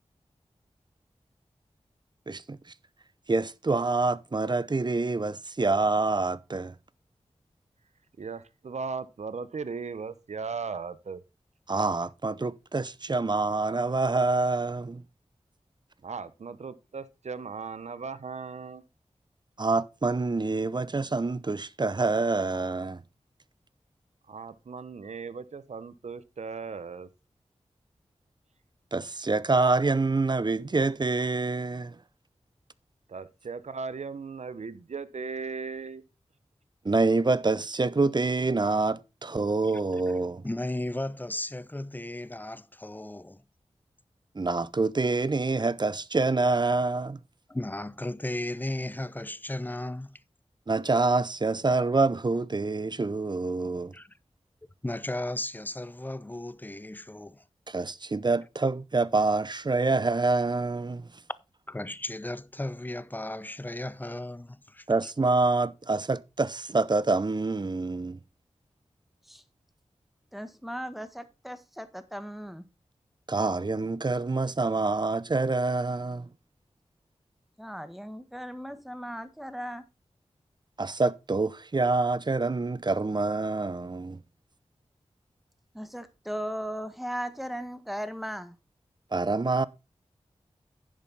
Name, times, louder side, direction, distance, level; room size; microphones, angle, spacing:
voice 1, 2.3-2.6 3.3-6.7 11.7-15.0 19.6-23.0 28.9-32.0 36.8-40.4 44.3-47.2 50.7-53.9 57.7-61.1 64.9-68.2 73.3-76.3 80.8-84.2 89.1-89.7, right 3 dB, 40° right, 0.7 m, -26 dB
voice 2, 8.2-11.2 16.0-18.8 24.3-27.1 33.1-36.0, right 5 dB, 80° right, 0.9 m, -37 dB
voice 3, 40.1-43.4 47.5-50.2 53.9-54.1 54.8-57.4 61.7-64.8, left 1 dB, 15° left, 0.8 m, -35 dB
voice 4, 70.3-72.6 77.6-79.8 85.7-88.6, equal, ahead, 1.6 m, -37 dB
10.5 x 7.2 x 4.0 m
cardioid pair, 45°, 12 cm